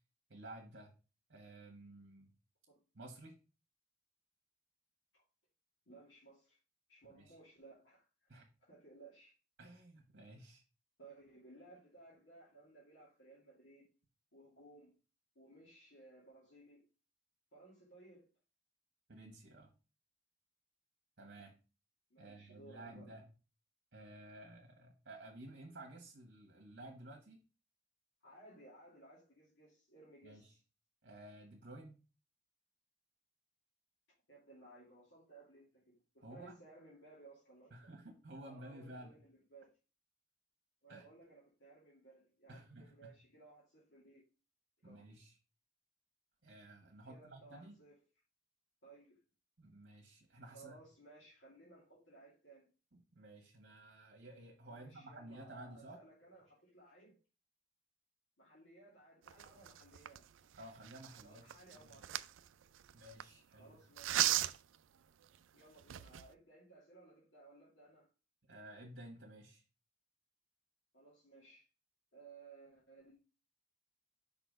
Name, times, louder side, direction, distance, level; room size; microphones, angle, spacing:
voice 1, 0.3-0.9 1.3-2.3 2.9-3.4 7.1-7.3 8.3-8.4 9.6-10.6 19.1-19.7 21.2-21.5 22.2-23.3 23.9-27.4 30.2-30.5 31.0-32.0 36.2-36.6 37.7-39.2 40.9-41.1 42.5-43.1 44.8-45.4 46.4-47.8 49.6-50.8 52.9-56.0 60.5-61.9 62.9-63.9 68.4-69.6, right 1 dB, 60° right, 1.3 m, -53 dB
voice 2, 5.9-6.6 6.9-9.4 11.0-13.9 14.3-15.0 15.3-16.9 17.5-18.3 22.1-23.1 28.2-30.6 34.3-37.7 38.4-39.7 40.8-44.2 44.8-45.0 47.1-48.0 48.8-49.2 50.5-52.7 54.7-57.2 58.4-60.3 61.2-62.2 63.5-64.3 65.5-68.1 70.9-71.7 72.1-73.2, right 2 dB, 70° left, 2.6 m, -60 dB
sound 1, 59.3-63.2 64.0-64.8 65.3-65.4 65.8-66.3, right 13 dB, 90° right, 0.4 m, -37 dB
5.4 x 4.0 x 5.2 m
head